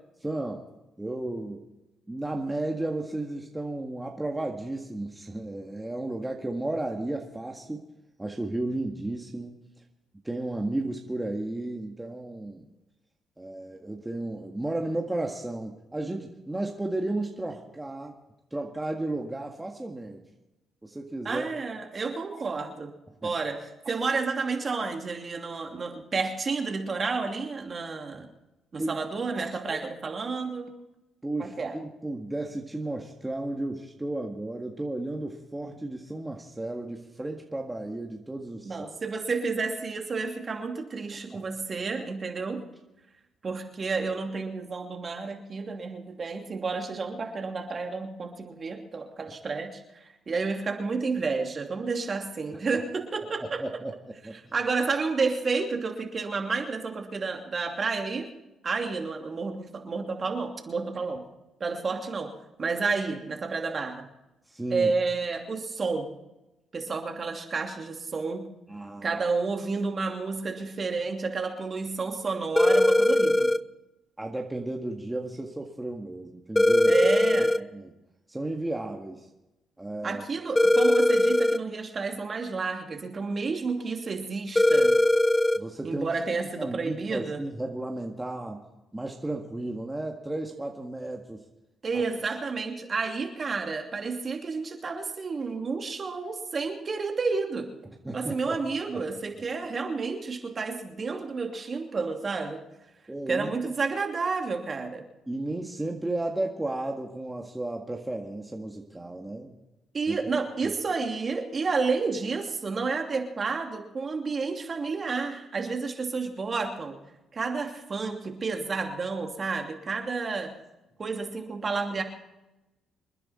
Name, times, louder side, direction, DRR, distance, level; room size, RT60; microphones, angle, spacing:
voice 1, 0.2-0.7 1.0-1.6 2.1-7.8 8.2-9.6 10.2-12.7 13.4-18.1 18.5-20.2 20.8-21.5 23.2-23.3 28.8-28.9 31.2-38.9 41.3-41.4 53.4-53.9 54.2-54.5 64.5-64.9 68.7-69.2 74.2-77.0 77.6-77.9 78.3-79.3 79.8-80.3 85.6-86.1 86.6-88.6 88.9-91.4 91.9-92.0 98.0-98.6 99.1-99.2 103.1-103.5 105.3-109.6 110.1-110.2, right 2 dB, 10° right, 1 dB, 1.8 m, -33 dB
voice 2, 21.2-22.9 23.2-28.3 28.7-30.7 31.4-31.8 38.6-42.6 43.4-53.6 54.3-58.3 58.6-61.2 61.6-62.3 62.6-64.0 64.7-66.1 66.7-68.5 69.0-73.5 76.8-77.5 80.0-84.9 85.8-87.4 91.8-97.7 98.1-102.6 103.3-105.1 109.9-117.0 117.3-120.5 121.0-122.0, right 4 dB, 40° right, 3 dB, 2.8 m, -30 dB
sound 1, 72.6-73.6 76.6-77.6 80.6-81.6 84.6-85.6, left 1 dB, 10° left, 0.5 m, -20 dB
27.5 x 10.5 x 4.3 m, 0.98 s
cardioid pair, 90°, 0 cm